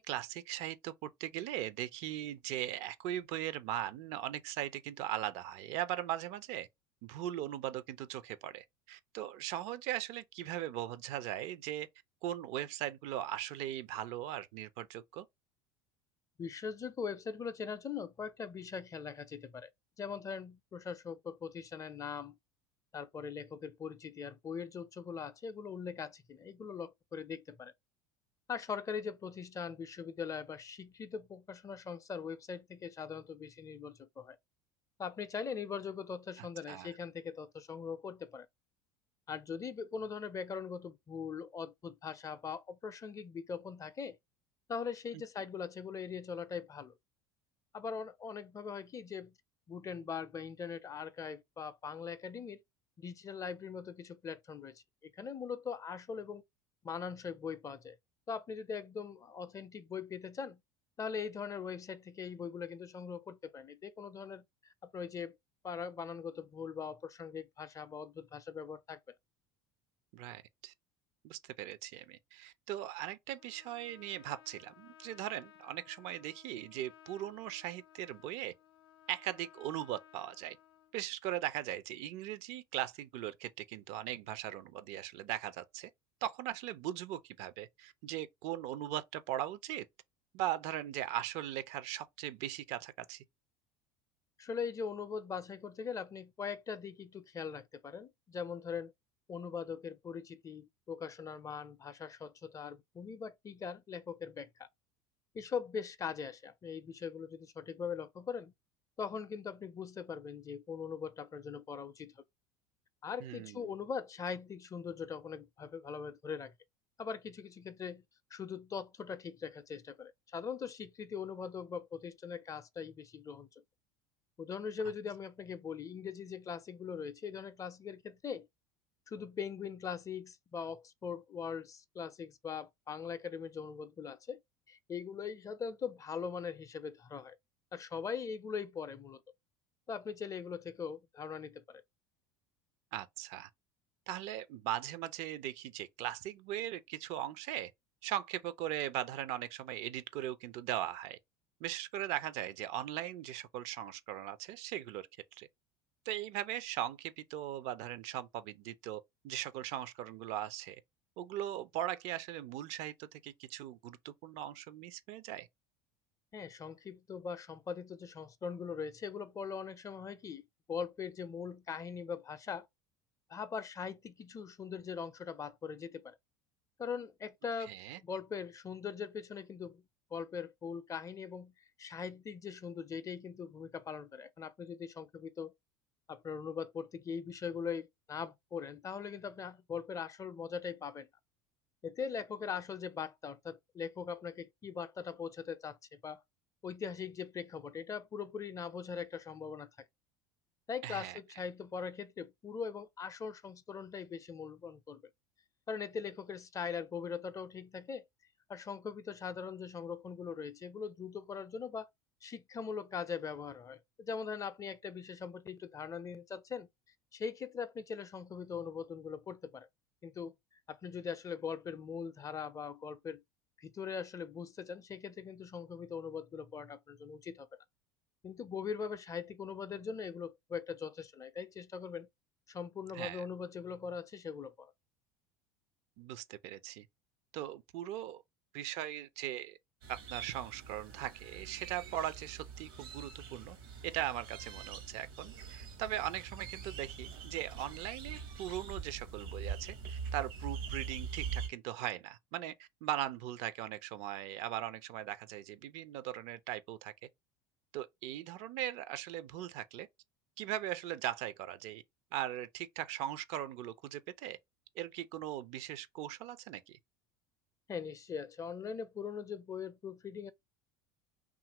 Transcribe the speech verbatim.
Classic সাহিত্য পড়তে গেলে দেখি যে একই বইয়ের মান অনেক সাইটে কিন্তু আলাদা হয়, আবার মাঝে মাঝে ভুল অনুবাদও কিন্তু চোখে পড়ে। তো সহজে আসলে কিভাবে বোঝা যায় যে কোন ওয়েবসাইট গুলো আসলেই ভালো আর নির্ভরযোগ্য? বিশ্বাসযোগ্য ওয়েবসাইটগুলো চেনার জন্য কয়েকটা বিষয় খেয়াল রাখা যেতে পারে। যেমন ধরেন, প্রশাসক বা প্রতিষ্ঠানের নাম, তারপরে লেখকের পরিচিতি আর বইয়ের যে উৎসগুলো আছে এগুলো উল্লেখ আছে কিনা এগুলো লক্ষ্য করে দেখতে পারেন। আর সরকারি যে প্রতিষ্ঠান, বিশ্ববিদ্যালয় বা স্বীকৃত প্রকাশনা সংস্থার ওয়েবসাইট থেকে সাধারণত বেশি নির্ভরযোগ্য হয়। তো আপনি চাইলে নির্ভরযোগ্য তথ্যের সন্ধানে আচ্ছা। সেখান থেকে তথ্য সংগ্রহ করতে পারেন। আর যদি বে- কোনো ধরনের ব্যাকরণগত ভুল, অদ্ভুত ভাষা বা অপ্রাসঙ্গিক বিজ্ঞাপন থাকে, তাহলে সেই যে সাইটগুলো আছে এগুলো এড়িয়ে চলাটাই ভালো। আবার অনে অনেকভাবে হয় কি যে গুটেনবার্গ বা ইন্টারনেট আর্কাইভ বা বাংলা একাডেমির ডিজিটাল লাইব্রেরির মতো কিছু প্ল্যাটফর্ম রয়েছে। এখানে মূলত আসল এবং মানানসই বই পাওয়া যায়। তো আপনি যদি একদম অথেন্টিক বই পেতে চান, তাহলে এই ধরনের ওয়েবসাইট থেকে এই বইগুলো কিন্তু সংগ্রহ করতে পারেন। এতে কোনো ধরনের আপনার ওই যে পারা বানানগত ভুল বা অপ্রাসঙ্গিক ভাষা বা অদ্ভুত ভাষা ব্যবহার থাকবে না। রাইট। বুঝতে পেরেছি আমি। তো আরেকটা বিষয় নিয়ে ভাবছিলাম যে ধরেন অনেক সময় দেখি যে পুরনো সাহিত্যের বইয়ে একাধিক অনুবাদ পাওয়া যায়। বিশেষ করে দেখা যায় যে ইংরেজি ক্লাসিক গুলোর ক্ষেত্রে কিন্তু অনেক ভাষার অনুবাদই আসলে দেখা যাচ্ছে। তখন আসলে বুঝবো কিভাবে যে কোন অনুবাদটা পড়া উচিত? বা ধরেন যে আসল লেখার সবচেয়ে বেশি কাছাকাছি? আসলে এই যে অনুবাদ বাছাই করতে গেলে আপনি কয়েকটা দিক একটু খেয়াল রাখতে পারেন। যেমন ধরেন, অনুবাদকের পরিচিতি, প্রকাশনার মান, ভাষার স্বচ্ছতা আর ভূমি বা টিকার লেখকের ব্যাখ্যা। এসব বেশ কাজে আসে। আপনি এই বিষয়গুলো যদি সঠিকভাবে লক্ষ্য করেন, তখন কিন্তু আপনি বুঝতে পারবেন যে কোন অনুবাদটা আপনার জন্য পড়া উচিত হবে। আর হুম। কিছু অনুবাদ সাহিত্যিক সৌন্দর্যটা অনেকভাবে ভালোভাবে ধরে রাখে। আবার কিছু, কিছু ক্ষেত্রে শুধু তথ্যটা ঠিক রাখার চেষ্টা করে। সাধারণত স্বীকৃতি অনুবাদক বা প্রতিষ্ঠানের কাজটাই বেশি গ্রহণযোগ্য। উদাহরণ হিসেবে যদি আমি আপনাকে বলি, ইংরেজি যে ক্লাসিক গুলো রয়েছে, এই ধরনের ক্লাসিকের ক্ষেত্রে শুধু পেঙ্গুইন ক্লাসিক্স বা অক্সফোর্ড ওয়ার্ল্ডস ক্লাসিক্স বা বাংলা একাডেমির যে অনুবাদগুলো আছে, এইগুলোই সাধারণত ভালো মানের হিসেবে ধরা হয়। আর সবাই এইগুলোই পড়ে মূলত। তো আপনি চাইলে এগুলো থেকেও ধারণা নিতে পারেন। আচ্ছা। তাহলে মাঝে, মাঝে দেখি যে ক্লাসিক বইয়ের কিছু অংশে সংক্ষেপ করে বা ধরেন অনেক সময় এডিট করেও কিন্তু দেওয়া হয়। বিশেষ করে দেখা যায় যে অনলাইন যে সকল সংস্করণ আছে সেগুলোর ক্ষেত্রে। তো এইভাবে সংক্ষেপিত বা ধরেন সম্পাদিত যে সকল সংস্করণগুলো আছে, ওগুলো পড়া কি আসলে মূল সাহিত্য থেকে কিছু গুরুত্বপূর্ণ অংশ মিস হয়ে যায়? হ্যাঁ, সংক্ষিপ্ত বা সম্পাদিত যে সংস্করণগুলো রয়েছে, এগুলো পড়লে অনেক সময় হয় কি, গল্পের যে মূল কাহিনী বা ভাষা, ভাব আর সাহিত্যিক কিছু সৌন্দর্যের অংশটা বাদ পড়ে যেতে পারে। কারণ একটা ওকে। গল্পের সৌন্দর্যের পেছনে কিন্তু গল্পের ফুল কাহিনী এবং সাহিত্যিক যে সৌন্দর্য এটাই কিন্তু ভূমিকা পালন করে। এখন আপনি যদি সংক্ষেপিত আপনার অনুবাদ পড়তে গিয়ে এই বিষয়গুলোই না পড়েন, তাহলে কিন্তু আপনি আ গল্পের আসল মজাটাই পাবেন না। এতে লেখকের আসল যে বার্তা, অর্থাৎ লেখক আপনাকে কি বার্তাটা পৌঁছাতে চাচ্ছে বা ঐতিহাসিক যে প্রেক্ষাপট, এটা পুরোপুরি না বোঝার একটা সম্ভাবনা থাকে। তাই হ্যাঁ। ক্লাসিক সাহিত্য পড়ার ক্ষেত্রে পুরো এবং আসল সংস্করণটাই বেশি মূল্যায়ন করবেন। কারণ এতে লেখকের স্টাইল আর গভীরতাটাও ঠিক থাকে। আর সংক্ষেপিত সাধারণ যে সংরক্ষণগুলো রয়েছে এগুলো দ্রুত পড়ার জন্য বা শিক্ষামূলক কাজে ব্যবহার হয়। যেমন ধরেন, আপনি একটা বিষয় সম্পর্কে একটু ধারণা নিতে চাচ্ছেন, সেই ক্ষেত্রে আপনি চাইলে সংক্ষেপিত অনুবাদনগুলো পড়তে পারেন। কিন্তু আপনি যদি আসলে গল্পের মূল ধারা বা গল্পের ভিতরে আসলে বুঝতে চান, সেক্ষেত্রে কিন্তু সংক্ষেপিত অনুবাদগুলো পড়াটা আপনার জন্য উচিত হবে না। কিন্তু গভীরভাবে সাহিত্যিক অনুবাদের জন্য এগুলো খুব একটা যথেষ্ট নয়। তাই চেষ্টা করবেন সম্পূর্ণভাবে হ্যাঁ। অনুবাদ যেগুলো করা আছে সেগুলো পড়ার। বুঝতে পেরেছি। তো পুরো বিষয়ের যে আপনার সংস্করণ থাকে, সেটা পড়া যে সত্যিই খুব গুরুত্বপূর্ণ, এটা আমার কাছে মনে হচ্ছে এখন। তবে অনেক সময় কিন্তু দেখি যে অনলাইনে পুরনো যে সকল বই আছে, তার প্রুফ রিডিং ঠিকঠাক কিন্তু হয় না। মানে বানান ভুল থাকে অনেক সময়, আবার অনেক সময় দেখা যায় যে বিভিন্ন ধরনের টাইপও থাকে। তো এই ধরনের আসলে ভুল থাকলে কিভাবে আসলে যাচাই করা যায়? আর ঠিকঠাক সংস্করণগুলো খুঁজে পেতে এর কি কোনো বিশেষ কৌশল আছে নাকি? হ্যাঁ, নিশ্চয়ই আছে। অনলাইনে পুরোনো যে বইয়ের প্রুফ রিডিং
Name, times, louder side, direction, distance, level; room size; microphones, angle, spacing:
voice 1, 0.0-6.7 7.0-11.9 12.2-15.3 36.4-36.9 70.1-70.7 71.2-78.5 79.1-80.6 80.9-85.9 86.2-89.9 90.3-93.2 113.2-113.7 142.9-143.5 144.1-147.7 148.0-151.2 151.6-155.1 155.4-155.5 156.1-160.8 161.2-165.5 177.7-178.0 200.8-201.2 232.9-233.3 236.0-236.9 237.3-238.2 238.5-239.6 239.9-243.6 243.8-256.9 257.7-259.9 260.4-261.8 262.1-264.4 264.8-266.8, right 13 dB, 60° right, 0.4 m, -39 dB
voice 2, 16.4-19.7 20.0-22.4 22.9-27.7 28.5-34.4 35.0-38.5 39.3-44.2 44.7-46.9 47.7-49.3 49.7-52.6 53.0-56.4 56.8-58.0 58.3-60.6 61.0-64.4 64.8-65.4 65.6-69.0 94.4-98.9 99.3-104.7 105.3-108.5 109.0-112.2 113.0-116.5 117.0-118.0 118.3-123.5 124.4-128.5 129.1-134.4 134.7-137.4 137.7-139.2 139.9-141.8 166.3-172.7 173.3-176.2 176.8-177.7 178.0-179.8 180.1-181.5 181.8-185.5 186.1-191.1 191.8-196.2 196.6-199.7 200.7-205.0 205.7-208.0 208.5-211.9 212.2-216.7 217.1-219.7 220.0-220.3 220.7-223.2 223.6-227.6 228.2-232.1 232.5-234.7 267.7-270.3, left 6 dB, 30° left, 0.4 m, -41 dB
Trumpet, 73.3-81.0, left 11 dB, 85° left, 0.4 m, -60 dB
sound 1, 239.8-251.5, right 6 dB, 80° right, 1.0 m, -44 dB
2.8 x 2.4 x 2.8 m
hypercardioid pair, 85°, 12 cm